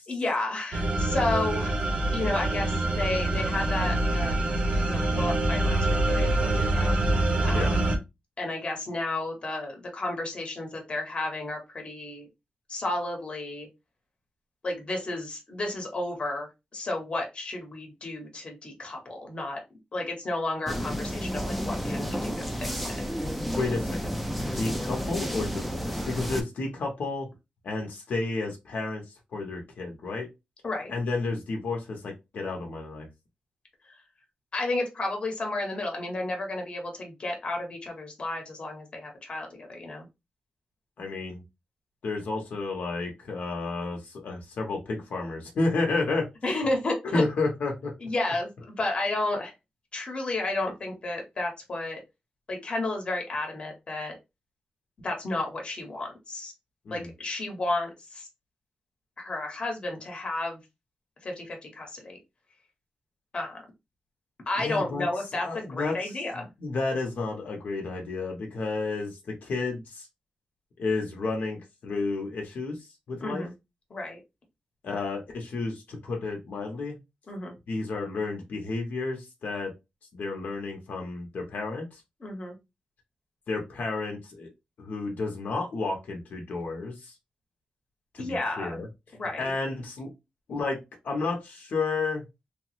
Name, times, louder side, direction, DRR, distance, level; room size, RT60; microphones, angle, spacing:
voice 1, 0.1-1.8 2.1-4.4 4.7-6.9 7.4-7.9 8.4-12.3 12.7-13.7 14.6-19.6 19.9-23.0 30.6-30.9 34.5-40.1 46.4-47.2 48.0-49.5 49.9-52.0 52.5-54.2 55.0-56.5 56.9-58.3 59.2-60.6 61.2-62.2 63.3-63.6 64.5-66.5 73.2-73.5 73.9-74.2 77.3-77.5 82.2-82.6 88.2-88.8 89.1-89.6, left 2 dB, 35° left, 2 dB, 0.9 m, -32 dB
sound 1, 0.7-8.0, right 1 dB, 50° right, 0.7 m, -25 dB
sound 2, 20.7-26.4, equal, ahead, 0.4 m, -31 dB
voice 2, 23.5-24.2 24.5-27.3 27.6-29.0 29.3-30.3 30.9-33.1 41.0-41.4 42.0-46.2 47.0-47.9 56.8-57.1 64.6-65.1 65.4-70.1 70.8-73.4 74.8-77.0 77.7-79.7 80.1-82.0 83.5-84.5 84.8-87.1 88.1-88.9 89.4-90.1 90.5-90.8 91.0-92.2, left 3 dB, 70° left, 1 dB, 0.8 m, -31 dB
3.2 x 2.0 x 3.0 m, 0.23 s
wide cardioid pair, 155°, 3 cm